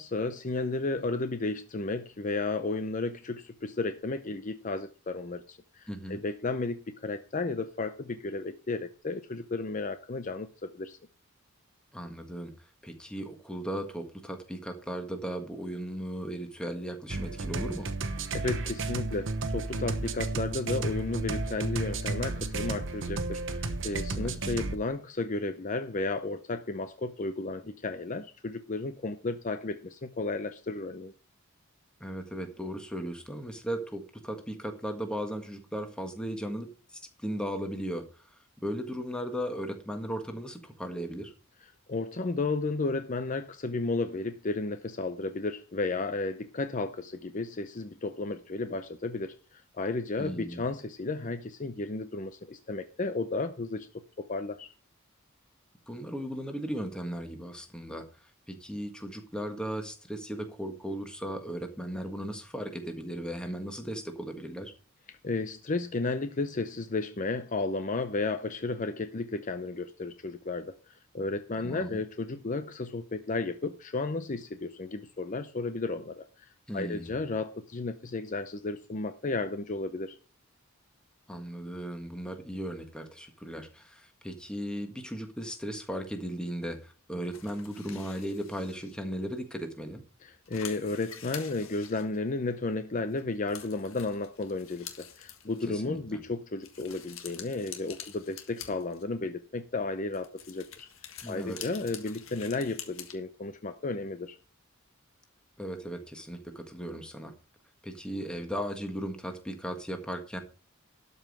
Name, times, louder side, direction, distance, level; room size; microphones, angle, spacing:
voice 1, 0.0-11.0 18.3-31.1 41.9-53.9 54.2-54.7 65.1-76.5 76.7-80.2 90.2-100.9 101.3-104.4, left 3 dB, 40° left, 0.6 m, -33 dB
voice 2, 5.9-6.2 11.9-12.5 12.8-17.9 24.2-24.4 32.0-36.7 36.9-38.1 38.6-41.3 50.2-50.6 55.9-58.1 58.5-64.7 71.6-72.0 76.7-77.1 81.3-90.0 95.7-96.2 101.2-101.6 105.6-107.3 107.8-110.4, equal, 5° left, 1.7 m, -36 dB
sound 1, 17.1-24.8, right 3 dB, 65° right, 1.1 m, -33 dB
sound 2, 87.3-89.0 89.5-89.6 90.0-90.1 90.3-92.6 93.1-93.2 93.5-95.7 96.6-99.3 100.1-103.2, left 9 dB, 70° left, 1.7 m, -46 dB
12.5 x 5.4 x 6.2 m
head